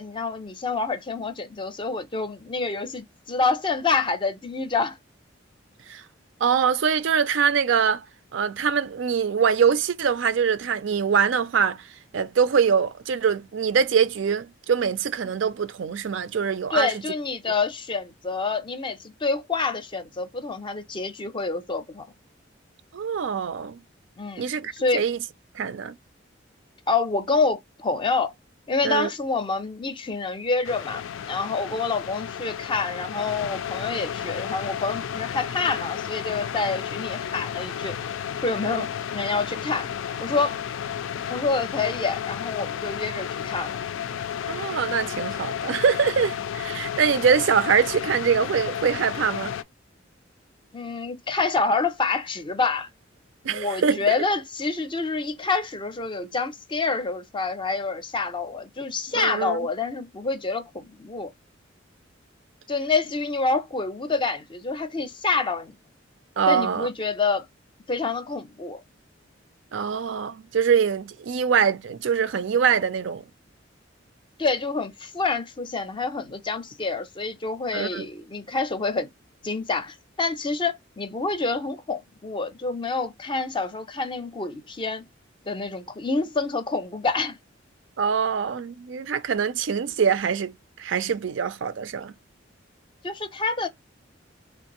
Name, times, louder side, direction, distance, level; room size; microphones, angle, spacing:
voice 1, 0.0-5.0 16.7-22.0 24.2-25.0 26.9-28.3 28.7-38.0 38.4-39.9 40.2-40.6 41.3-43.8 50.7-52.9 53.4-61.3 62.7-65.7 66.5-67.5 67.9-68.8 74.4-79.1 79.4-85.1 85.5-87.4 93.0-93.7, left 4 dB, 25° left, 0.5 m, -27 dB
voice 2, 6.4-8.0 8.3-11.8 12.1-16.9 22.9-23.8 24.4-25.2 25.5-25.9 28.8-29.1 38.6-38.9 44.5-49.5 53.4-54.1 59.1-59.6 66.4-66.9 69.7-73.2 77.7-78.1 88.0-90.5 90.8-92.1, right 6 dB, 65° right, 0.4 m, -23 dB
sound 1, 30.6-49.6, left 9 dB, 80° left, 0.3 m, -32 dB
3.4 x 2.6 x 2.9 m
head